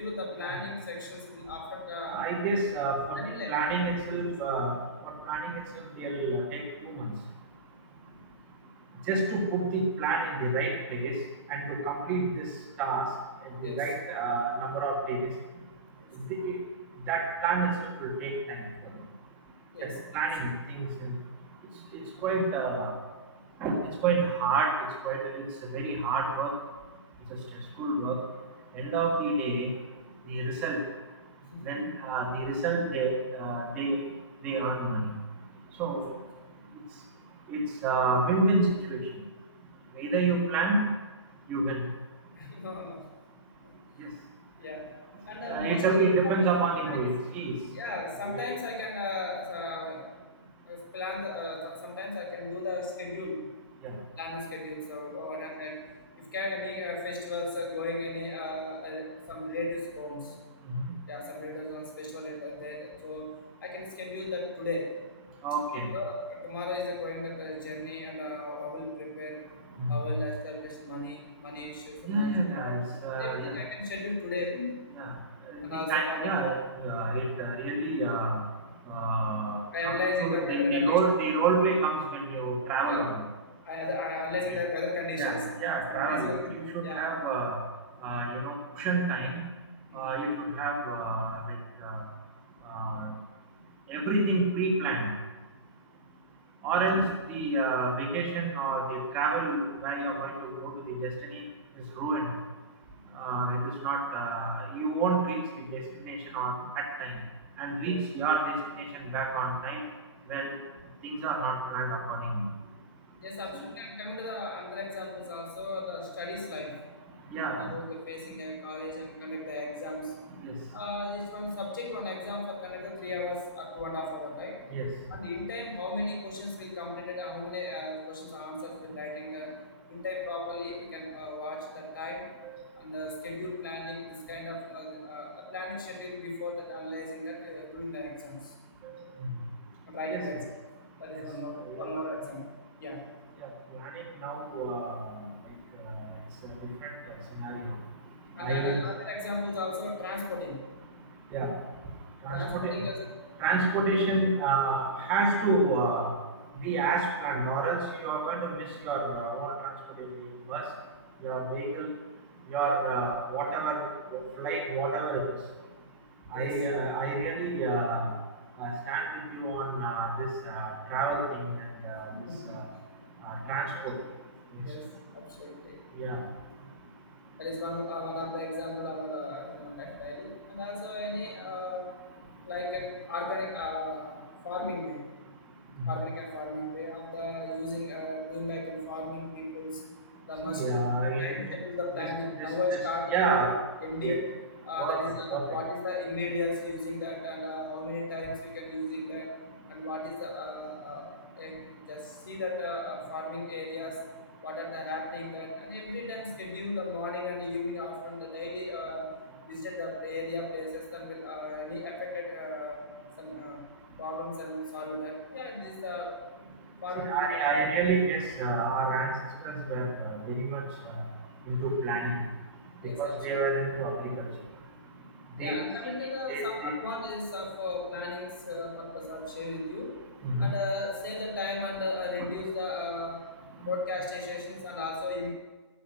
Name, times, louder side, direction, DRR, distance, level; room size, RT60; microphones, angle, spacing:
voice 1, 0.0-2.2 3.2-3.5 3.8-4.5 13.6-13.8 16.0-16.1 19.7-20.0 31.5-31.6 35.9-36.0 42.3-43.0 43.6-43.7 44.6-44.9 45.3-46.4 46.9-47.1 47.7-50.0 50.7-53.4 54.2-55.8 56.2-60.3 61.1-63.3 63.6-64.9 65.9-69.4 69.9-72.7 73.2-74.8 75.6-76.2 79.7-81.1 82.9-83.1 83.6-85.4 85.9-86.4 86.8-87.1 89.9-90.1 106.4-106.5 107.8-108.0 113.2-116.7 117.5-120.1 120.7-124.6 125.1-129.5 129.9-132.2 132.8-138.5 139.9-140.4 141.0-142.4 142.8-143.0 148.4-150.6 152.3-153.0 166.3-166.5 172.1-172.6 174.6-174.8 175.1-175.8 177.4-181.9 182.5-185.0 185.9-189.8 190.3-190.8 191.2-193.5 193.8-194.2 194.6-199.3 199.7-201.1 201.4-204.0 204.4-209.1 209.5-212.8 213.2-213.6 214.0-216.2 216.8-217.6 222.8-223.1 225.4-229.9 230.4-233.2 233.7-235.3, left 2 dB, 45° left, 0 dB, 5.1 m, -36 dB
voice 2, 2.1-3.2 3.5-4.7 5.0-5.6 6.0-7.1 9.1-11.1 11.5-12.4 12.8-13.1 13.6-15.2 16.3-16.6 17.1-17.7 18.0-18.3 19.8-19.9 20.1-21.1 22.2-22.9 23.6-23.7 24.0-24.7 25.0-25.5 25.7-26.5 27.8-28.1 28.7-29.7 30.3-30.8 31.6-34.0 34.4-35.1 35.8-36.1 37.5-39.0 40.0-40.9 41.5-41.8 44.0-44.1 45.5-47.6 48.3-48.4 53.8-53.9 60.7-60.8 65.4-65.9 69.8-70.1 72.0-73.6 75.0-75.1 75.5-78.4 78.9-83.1 85.2-87.6 88.0-89.3 89.9-91.4 91.8-92.0 92.6-93.1 93.9-95.1 96.6-101.4 102.0-102.3 103.1-105.4 105.7-107.1 107.6-108.8 109.1-109.8 110.3-110.6 111.0-112.4 117.3-117.7 120.4-120.5 124.7-124.9 132.4-132.5 139.2-139.3 140.1-140.2 141.7-141.9 143.8-145.1 146.0-146.1 146.4-146.5 146.8-146.9 147.4-147.6 148.4-148.8 151.3-151.5 152.2-152.8 153.4-156.1 156.6-159.7 160.0-160.1 160.5-160.6 161.2-161.9 162.5-163.8 164.1-165.2 166.3-168.1 168.6-169.0 169.3-171.5 171.8-172.1 172.5-172.7 173.2-173.9 176.0-176.2 185.8-185.9 190.5-191.6 192.0-192.1 192.4-192.8 193.1-193.6 194.0-194.2 194.8-195.0 195.3-195.4 217.0-219.1 219.4-220.6 220.9-221.0 221.5-222.1 223.0-224.3 225.4-225.6 226.3-226.7 230.2-230.5, right 3 dB, 10° right, 1 dB, 1.6 m, -29 dB
13.5 x 11.5 x 9.2 m, 1.3 s
hypercardioid pair, 170°, 15 cm